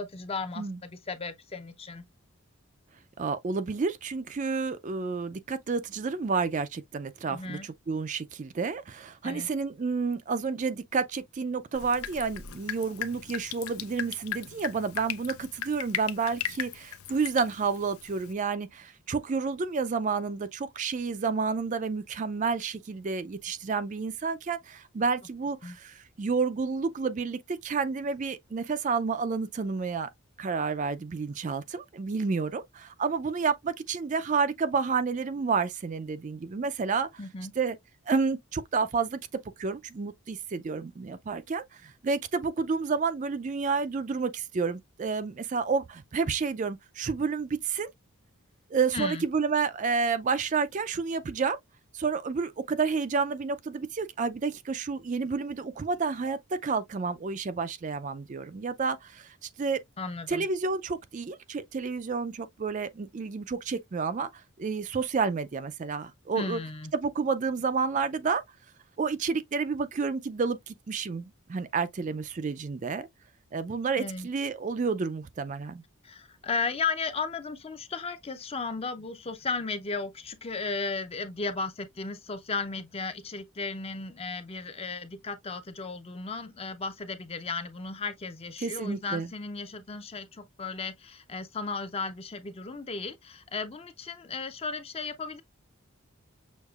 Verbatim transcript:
Yaratıcılar mı Hımm. aslında bir sebep senin için? Aaa, olabilir çünkü, ııı, dikkat dağıtıcılarım var gerçekten Hı etrafımda hı. çok yoğun şekilde. Hani, Evet. senin, ımm, az önce dikkat çektiğin nokta vardı ya, hani, "Yorgunluk yaşıyor olabilir misin?" dedin ya bana, ben buna katılıyorum. Ben belki bu yüzden havlu atıyorum. Yani, çok yoruldum ya zamanında, çok şeyi zamanında ve mükemmel şekilde yetiştiren bir insanken belki bu Haklısın. yorgunlukla birlikte kendime bir nefes alma alanı tanımaya karar verdi bilinçaltım. Bilmiyorum ama bunu yapmak için de harika bahanelerim var senin dediğin gibi. Mesela, Hı hı. işte, emm, çok daha fazla kitap okuyorum çünkü mutlu hissediyorum bunu yaparken ve kitap okuduğum zaman, böyle, dünyayı durdurmak istiyorum. Eee, mesela o hep şey diyorum, "Şu bölüm bitsin, eee, Hımm. sonraki bölüme, eee, başlarken şunu yapacağım." Sonra öbür o kadar heyecanlı bir noktada bitiyor ki, "Ay, bir dakika, şu yeni bölümü de okumadan hayatta kalkamam, o işe başlayamam." diyorum. Ya da, işte, Anladım. televizyon çok değil, çe televizyon çok, böyle, ı ilgimi çok çekmiyor ama, eee, sosyal medya mesela. O ı Hımm. kitap okumadığım zamanlarda da o içeriklere bir bakıyorum ki dalıp gitmişim, hani, erteleme sürecinde. Eee, bunlar Evet. etkili oluyordur muhtemelen. Eee, yani, anladım. Sonuçta herkes şu anda bu sosyal medya, o küçük, eee, d diye bahsettiğimiz sosyal medya içeriklerinin, eee, bir, eee, dikkat dağıtıcı olduğundan, eee, bahsedebilir. Yani, bunu herkes yaşıyor. O yüzden Kesinlikle. senin yaşadığın şey çok, böyle, eee, sana özel bir şey bir durum değil. Eee, bunun için, eee, şöyle bir şey yapabili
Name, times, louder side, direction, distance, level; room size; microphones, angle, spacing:
voice 1, 0.0-2.1 7.3-7.7 9.2-9.5 25.6-25.8 37.2-37.5 48.9-49.3 60.0-60.5 66.4-66.9 74.0-74.3 76.0-95.4, left 4 dB, 30° left, 0.6 m, -35 dB
voice 2, 3.2-30.1 30.4-37.1 37.6-37.8 38.1-39.2 39.6-47.9 48.7-51.6 51.9-59.8 60.3-66.6 66.9-68.4 69.0-73.1 73.5-75.8 88.6-89.3, right 5 dB, 35° right, 0.4 m, -30 dB
Drip, 11.7-18.3, left 9 dB, 90° left, 0.5 m, -38 dB
6.4 x 2.8 x 2.3 m
head